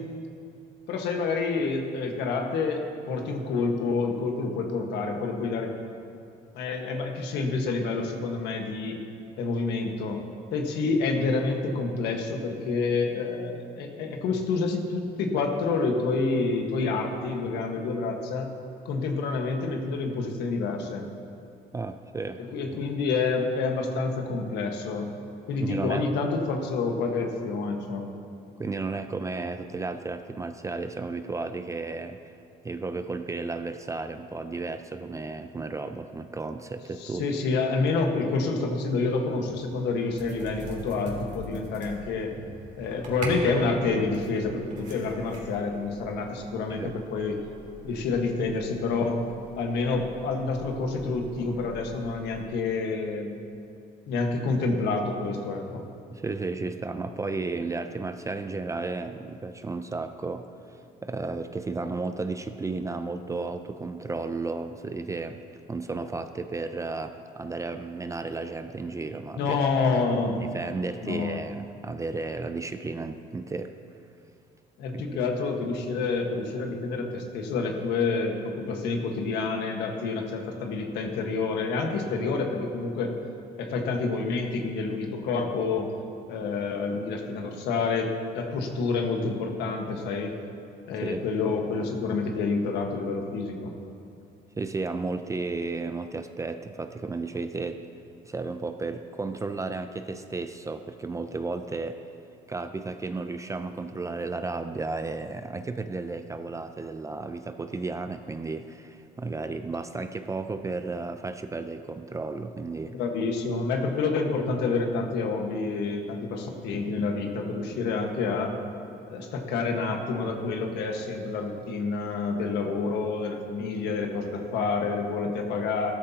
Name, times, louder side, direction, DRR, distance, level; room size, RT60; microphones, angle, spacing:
voice 1, 0.9-5.7 6.5-9.0 9.4-10.2 10.5-18.5 18.8-21.0 22.5-25.1 25.5-28.1 37.0-42.3 42.8-47.4 47.8-49.2 49.6-53.4 54.1-55.8 69.4-70.3 71.0-71.4 74.8-83.1 83.6-85.9 86.3-90.3 90.9-93.7 113.0-118.5 119.1-125.9, left 4 dB, 80° left, 3 dB, 1.4 m, -28 dB
voice 2, 21.7-22.4 22.7-22.8 25.6-26.1 28.6-32.2 32.6-37.3 46.7-47.0 56.1-65.4 65.7-69.6 70.4-73.7 74.9-75.2 90.9-91.3 94.6-97.8 98.3-102.0 102.5-113.0, right 3 dB, 20° right, 8 dB, 0.4 m, -33 dB
sound 1, 40.2-52.4, right 1 dB, 45° right, 2.9 m, -43 dB
14.0 x 13.0 x 2.9 m, 2.6 s
cardioid pair, 110°, 17 cm